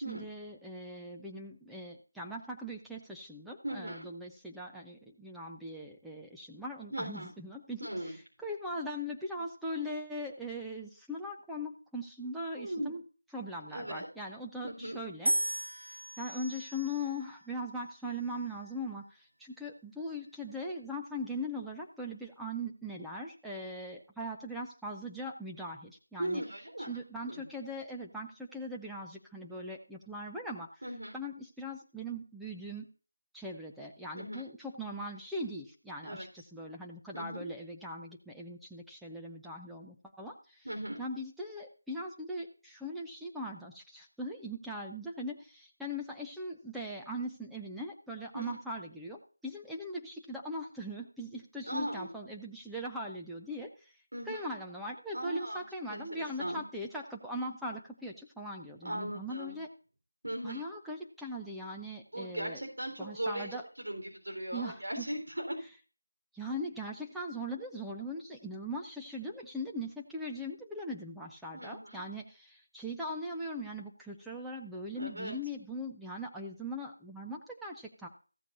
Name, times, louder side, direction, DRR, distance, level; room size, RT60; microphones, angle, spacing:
voice 1, 0.0-8.2 8.4-13.0 13.3-15.3 16.2-26.4 26.9-30.7 31.1-32.9 33.3-40.3 41.0-53.7 54.3-59.7 60.4-62.6 63.0-63.6 64.5-65.1 66.3-78.1, equal, ahead, -2 dB, 0.5 m, -40 dB
voice 2, 3.6-4.1 6.9-7.3 7.8-8.1 12.6-13.0 13.7-14.1 14.6-15.0 26.2-26.9 27.2-27.4 30.8-31.2 34.1-34.5 36.0-36.3 37.1-37.4 40.6-41.0 48.3-48.5 51.7-52.1 54.1-54.5 55.1-55.6 55.9-56.6 58.8-59.6 60.2-60.7 62.1-63.5 63.8-65.6 71.5-72.0 75.0-75.3, right 1 dB, 75° right, 0 dB, 3.9 m, -38 dB
sound 1, 15.3-17.5 18.3-18.8, right 1 dB, 55° right, 1.1 m, -35 dB
15.5 x 8.1 x 2.6 m, 0.36 s
figure-of-eight pair, 175°, 0 cm